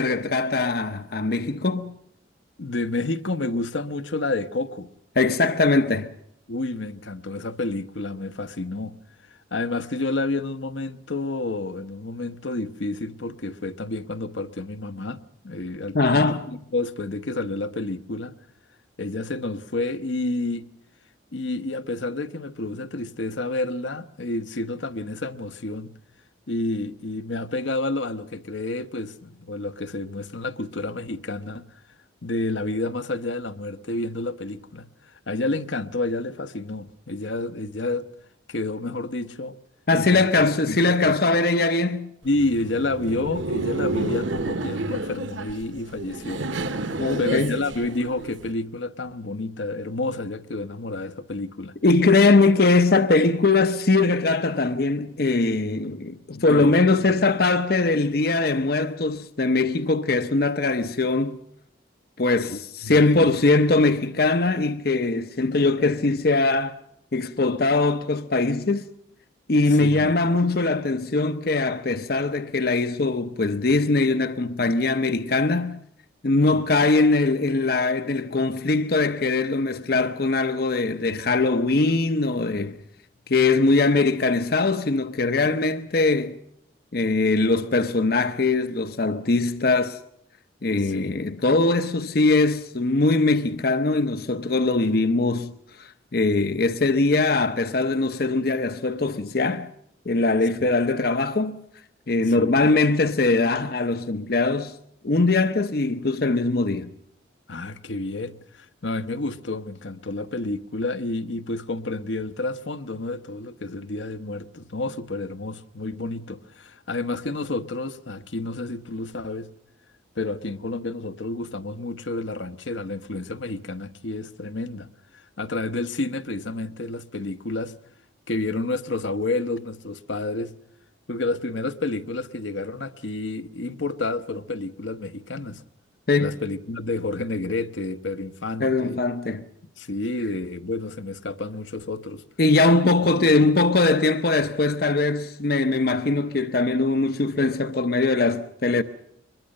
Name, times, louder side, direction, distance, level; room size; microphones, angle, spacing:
voice 1, 0.0-1.9 5.2-6.1 15.9-16.5 39.9-42.1 47.0-47.6 51.8-61.4 62.2-66.8 67.1-68.9 69.5-75.8 76.2-82.8 83.3-86.4 86.9-90.0 90.6-95.5 95.8-99.7 100.1-101.6 102.1-104.8 105.0-106.9 136.1-136.4 138.6-139.4 142.4-148.8, left 3 dB, 50° left, 0.7 m, -21 dB
voice 2, 2.6-4.9 6.5-9.0 9.5-15.2 15.4-16.2 16.7-18.3 19.0-20.7 21.3-25.9 26.5-31.7 32.2-38.1 38.5-39.6 39.9-41.2 42.2-46.4 47.2-51.7 56.3-56.7 62.5-63.3 69.7-70.1 76.5-76.6 90.8-91.2 102.3-102.5 107.5-119.5 120.2-124.9 125.1-127.7 128.3-130.5 131.1-135.6 136.2-139.0 139.8-142.2 143.2-143.3, left 2 dB, 75° left, 1.0 m, -30 dB
Laughter, 42.2-48.5, right 2 dB, 85° right, 1.7 m, -30 dB
23.0 x 21.5 x 6.6 m
head